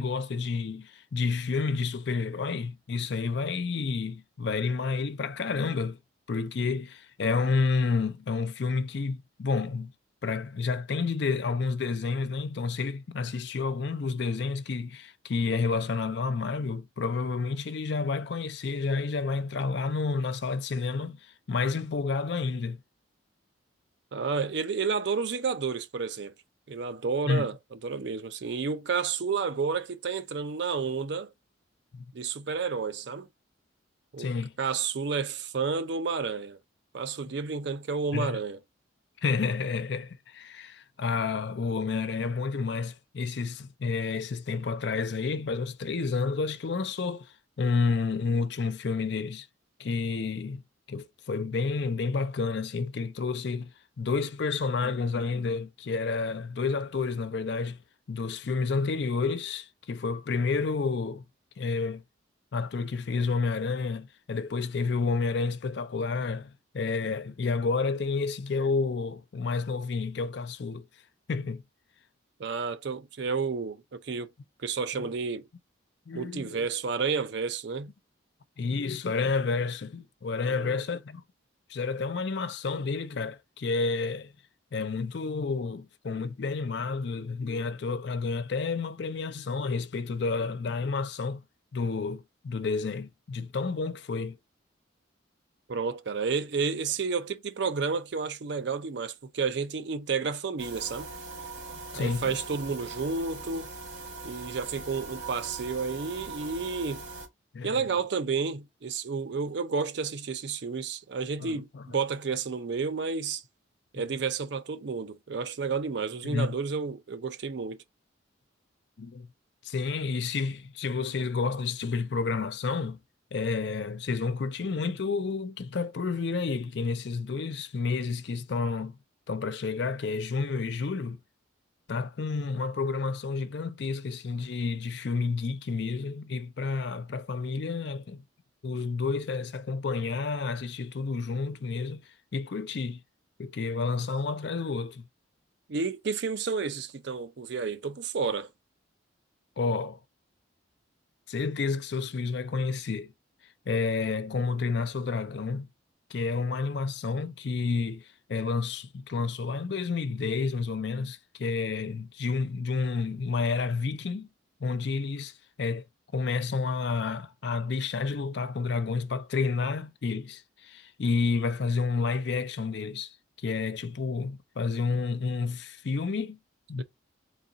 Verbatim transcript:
gosta de, de filme de super-herói, isso aí vai, vai animar ele pra caramba, porque é um, é um filme que, bom, pra, já tem de, de- alguns desenhos, né? Então, se ele assistiu algum dos desenhos que, que é relacionado à Marvel, provavelmente ele já vai conhecer já e já vai entrar lá no, na sala de cinema mais empolgado ainda. Ah, ele, ele adora os Vingadores, por exemplo. Ele Hum. adora, adora mesmo, assim. E o caçula agora que tá entrando na onda de super-heróis, sabe? O Sim. caçula é fã do Homem-Aranha. Passa o dia brincando que é o Homem-Aranha. Ah, o Homem-Aranha é bom demais. Esses, é, esses tempos atrás aí, faz uns três anos, eu acho que lançou um, um último filme deles, que, que foi bem, bem bacana, assim, porque ele trouxe dois personagens ainda, que era dois atores, na verdade, dos filmes anteriores, que foi o primeiro é, ator que fez o Homem-Aranha, é, depois teve o Homem-Aranha Espetacular, é, e agora tem esse que é o, o mais novinho, que é o Caçula. Ah, então, é o, é o que o pessoal chama de multiverso, aranha-verso, né? Isso, Aranha-Verso. O É. Aranha-Verso até- fizeram até uma animação dele, cara, que é, é muito, ficou muito bem animado, ganhou, até- ganhou até uma premiação a respeito da, da animação do, do desenho, de tão bom que foi. Pronto, cara. E- e- Esse é o tipo de programa que eu acho legal demais, porque a gente integra a família, sabe? Aí Sim. faz todo mundo junto e já fica um, um passeio aí. E, e é legal também. Esse, o, eu, eu gosto de assistir esses filmes. A gente bota a criança no meio, mas é diversão para todo mundo. Eu acho legal demais. Os Vingadores eu, eu gostei muito. Sim, e se, se vocês gostam desse tipo de programação, é, vocês vão curtir muito o que está por vir aí, porque nesses dois meses que estão, estão para chegar, que é junho e julho, tá com uma programação gigantesca assim de, de filme geek mesmo, e para para família, os dois é, se acompanhar, assistir tudo junto mesmo e curtir, porque vai lançar um atrás do outro. E que filmes são esses que estão por vir aí? Tô por fora. Ó, certeza que seus filhos vai conhecer. É, Como Treinar Seu Dragão, que é uma animação que, é, lançou, que lançou lá em dois mil e dez, mais ou menos, que é de, um, de um, uma era viking, onde eles é, começam a, a deixar de lutar com dragões para treinar eles. E vai fazer um live action deles, que é tipo fazer um, um filme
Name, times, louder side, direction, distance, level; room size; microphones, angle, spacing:
voice 1, 0.0-6.0 6.3-9.9 10.2-22.8 27.3-27.5 31.9-32.1 34.2-34.5 38.1-38.4 39.2-49.5 49.8-50.6 50.9-53.7 54.0-57.8 58.1-61.2 61.6-62.0 62.5-70.9 71.3-71.6 75.0-75.1 76.1-76.7 78.6-81.2 81.7-84.3 84.7-91.4 91.7-94.4 101.9-102.4 107.5-107.9 111.4-111.8 116.2-116.5 119.0-119.3 119.6-123.0 123.3-129.0 129.3-131.2 131.9-138.2 138.6-143.0 143.4-145.1 149.6-150.0 151.3-153.1 153.7-155.7 156.1-164.3 164.6-165.8 166.1-176.4 176.7-176.8, left 4 dB, 55° left, 0.4 m, -30 dB
voice 2, 24.1-26.3 26.7-27.5 27.8-31.3 32.1-33.3 34.1-34.3 34.6-36.6 36.9-38.6 72.4-74.3 74.6-75.5 76.1-77.9 80.5-80.8 95.7-101.1 101.9-103.7 104.2-107.0 107.6-113.4 113.9-117.8 145.7-148.5 176.8-176.9, right 5 dB, 60° right, 0.5 m, -31 dB
sound 1, 100.6-107.3, right 3 dB, 90° right, 2.0 m, -41 dB
4.0 x 2.4 x 3.7 m
head